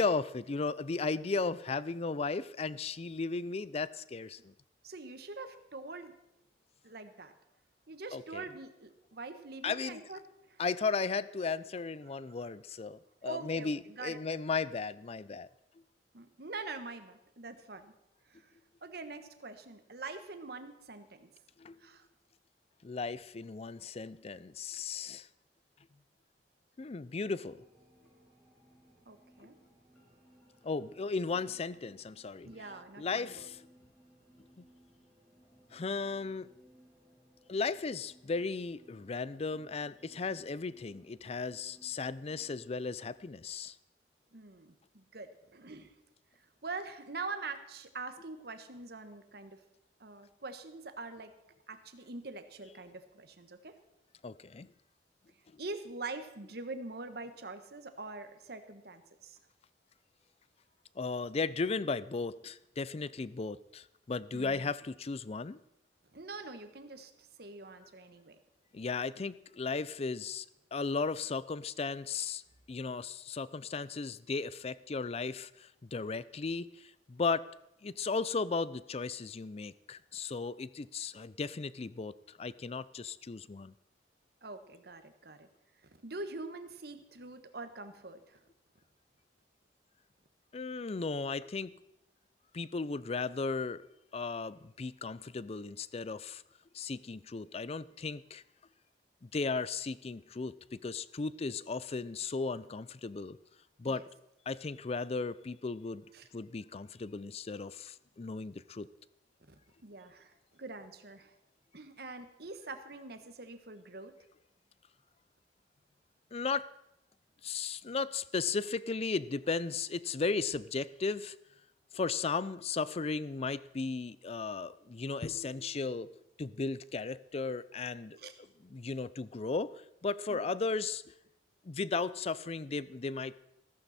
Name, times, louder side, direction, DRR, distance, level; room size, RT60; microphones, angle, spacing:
voice 1, 0.0-4.5 8.1-8.4 9.6-10.0 10.6-15.5 21.6-21.8 22.8-25.3 26.8-27.6 30.6-32.6 33.0-33.6 34.6-34.7 35.7-36.5 37.5-43.8 54.2-54.7 61.0-65.6 68.7-70.5 70.7-72.4 72.7-77.5 77.8-83.7 90.5-91.7 92.5-93.8 94.1-96.4 96.7-98.4 99.2-103.4 103.8-104.0 104.5-106.0 106.3-108.9 116.3-116.7 117.4-121.4 121.9-126.1 126.4-128.3 128.7-129.7 130.0-131.0 131.6-133.3, left 4 dB, 35° left, 18 dB, 0.5 m, -35 dB
voice 2, 4.8-6.2 6.8-7.3 7.9-10.6 12.4-12.5 13.2-14.4 16.1-17.9 18.3-18.5 18.8-21.3 21.8-22.1 29.1-29.6 32.4-33.5 44.3-45.9 46.6-49.6 50.0-51.3 51.7-53.7 55.6-59.4 64.3-64.7 66.1-68.4 84.4-85.5 85.8-88.4 103.8-104.1 106.1-106.2 109.5-109.6 109.8-111.3 111.7-114.2 128.1-128.3 130.3-130.4, right 3 dB, 65° right, 9 dB, 1.3 m, -44 dB
sound 1, 27.2-43.3, equal, ahead, 3.5 m, -64 dB
15.0 x 14.0 x 4.2 m, 0.84 s
head